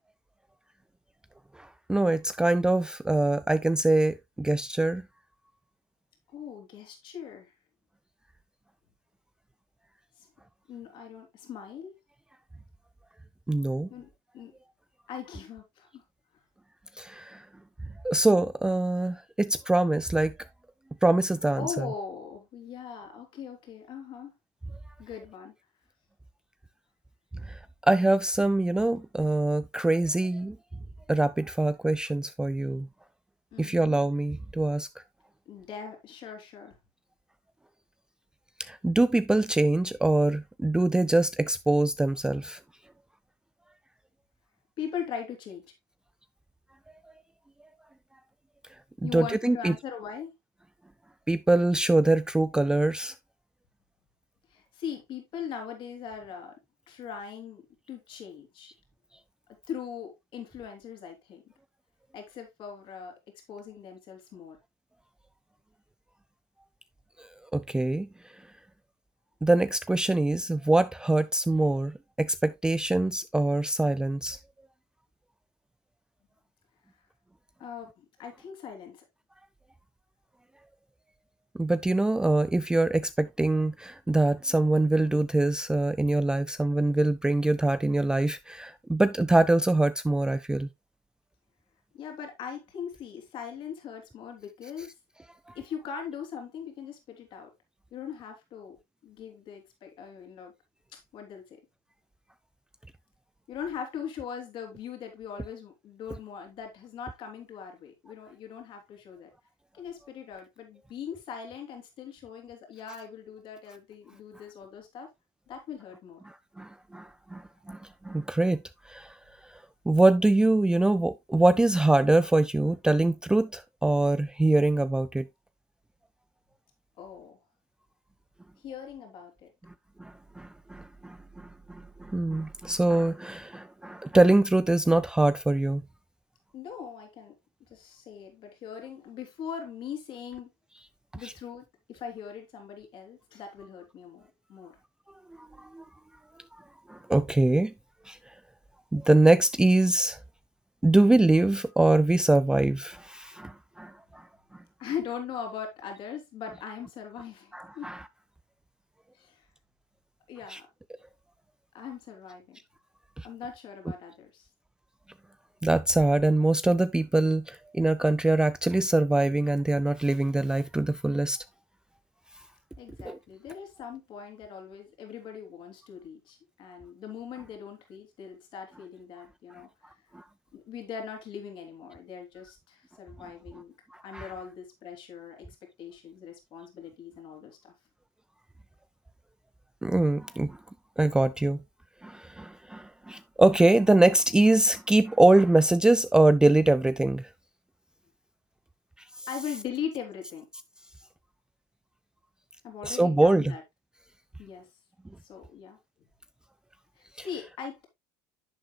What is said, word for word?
No, it's kind of, uh, I can say, gesture. Oh, gesture. Mm, I don't smile. No. Mm, mm, I give up. So, uh, it's promise, like, promise is the answer. Oh, yeah. Okay, okay. Uh huh. Good one. I have some, you know, uh, crazy rapid fire questions for you, if you allow me to ask. De- sure, sure. Do people change or do they just expose themselves? People try to change. You Don't you want me think to peop answer why? people show their true colors? See, people nowadays are uh, trying to change through influencers, I think, except for uh, exposing themselves more. Okay. The next question is what hurts more, expectations or silence? Uh, I think silence. But you know, uh, if you're expecting that someone will do this uh, in your life, someone will bring you that in your life, but that also hurts more, I feel. Yeah, but I think, see, silence hurts more because if you can't do something, you can just spit it out. You don't have to give the expect. I mean, look, what they'll say. You don't have to show us the view that we always don't want, that is not coming to our way. We don't. You don't have to show that. You can just spit it out. But being silent and still showing us, yeah, I will do that. I'll be- do this, all those stuff. That will hurt more. Great. What do you, you know, wh- what is harder for you, telling truth or hearing about it? Oh, hearing about it. So, telling truth is not hard for you. No, I can just say it. But hearing before me saying the truth, if I hear it somebody else, that will hurt me more. More. Okay. The next is do we live or we survive? I don't know about others, but I am surviving. Yeah, I'm surviving. I'm not sure about others. That's sad, and most of the people in our country are actually surviving and they are not living their life to the fullest. Exactly. There is some point that always everybody wants to reach, and the moment they don't reach, they'll start feeling that you know we they're not living anymore. They're just surviving under all this pressure, expectations, responsibilities, and all this stuff. Mm, I got you. Okay, the next is keep old messages or delete everything. I will delete everything. I've So already done bold. that. Yes. So yeah. See, I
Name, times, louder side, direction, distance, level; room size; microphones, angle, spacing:
voice 1, 1.6-5.0 13.5-13.9 17.0-17.4 18.0-20.3 21.0-21.9 27.5-30.6 31.1-32.9 33.6-34.9 38.6-42.6 49.0-49.7 51.3-53.1 67.5-68.1 69.4-74.4 81.5-90.7 116.6-117.4 117.7-117.8 118.0-118.6 118.9-119.1 119.9-125.3 130.0-135.8 145.4-145.8 146.9-147.7 148.1-148.2 148.9-150.2 150.8-154.2 157.5-158.0 160.5-160.6 163.2-163.3 165.6-171.4 173.0-173.2 180.1-180.2 183.9-184.3 189.8-190.6 191.0-191.6 192.0-197.3 202.8-203.5, right 2 dB, 10° right, 0.4 m, -24 dB
voice 2, 6.3-7.5 10.2-10.3 10.7-11.9 13.9-14.5 15.1-16.0 21.5-24.3 25.0-25.5 33.5-34.0 35.4-36.8 44.8-45.6 49.0-50.3 54.5-56.5 56.9-57.6 57.9-58.7 59.7-61.4 62.1-63.1 63.5-64.6 77.6-79.0 92.0-94.9 95.5-97.5 97.9-98.7 99.0-100.5 100.9-101.6 103.5-109.3 109.7-115.1 115.5-116.2 127.0-127.4 128.6-129.5 136.5-137.3 137.7-140.5 141.1-144.8 154.8-157.9 159.1-159.4 160.3-160.7 161.7-162.6 163.2-164.5 172.8-180.0 180.5-183.7 184.0-185.5 185.8-187.7 199.3-200.5 202.6-203.6 204.4-204.6 205.2-205.8 207.0-207.9, left 7 dB, 55° left, 3.4 m, -40 dB
10.5 x 7.6 x 2.3 m
supercardioid pair, 105°, 10 cm